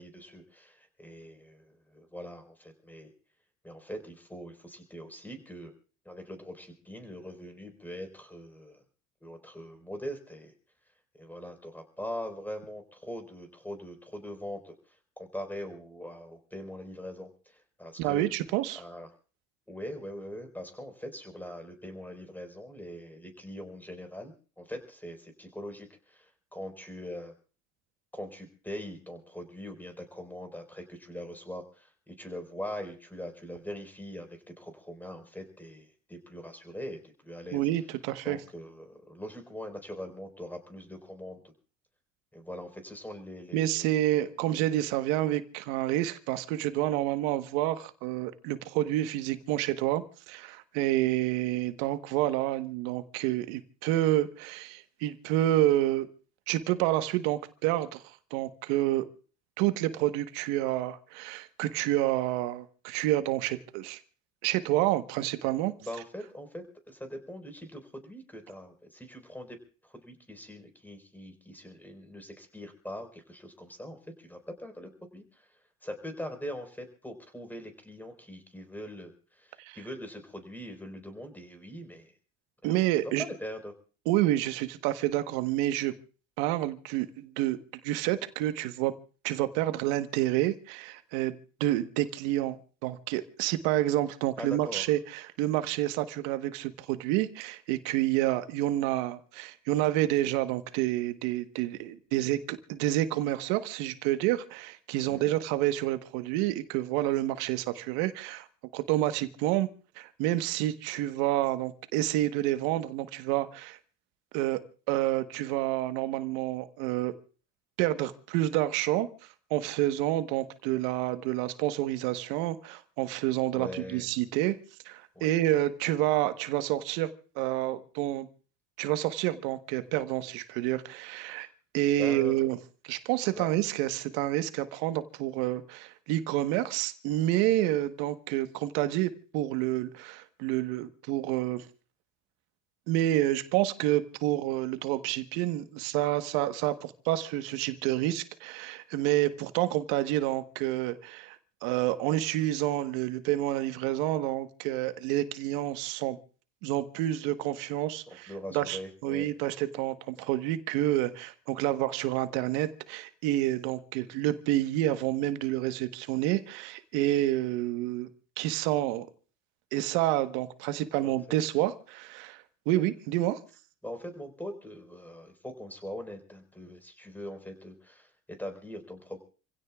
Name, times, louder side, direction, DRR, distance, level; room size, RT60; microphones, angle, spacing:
voice 1, 0.0-3.1 3.6-5.7 6.0-8.8 9.2-10.5 10.9-18.2 18.7-19.1 19.7-27.3 28.1-37.7 38.2-41.5 42.3-44.2 65.8-69.6 69.8-82.2 82.6-82.8 83.2-83.7 94.4-94.8 105.0-105.4 123.5-124.0 125.1-125.6 131.3-131.5 132.0-132.4 133.3-133.5 158.1-159.3 171.0-171.4 172.7-172.8 173.8-179.2, equal, 5° left, 6 dB, 4.6 m, -42 dB
voice 2, 18.0-18.8 37.5-38.4 43.5-56.1 56.5-59.1 59.6-64.0 64.4-65.7 79.6-79.8 82.6-83.2 84.1-85.9 86.4-87.6 87.8-88.9 89.2-108.5 108.7-109.7 110.0-113.8 114.3-114.6 114.9-117.1 117.8-119.1 119.5-124.5 124.8-127.1 127.3-128.3 128.8-131.5 131.7-132.6 132.8-141.6 142.9-151.4 151.6-156.2 156.6-168.1 168.4-169.1 169.7-173.4, right 15 dB, 75° right, 10 dB, 1.4 m, -28 dB
29.0 x 16.5 x 2.4 m, 0.39 s
hypercardioid pair, 75°, 38 cm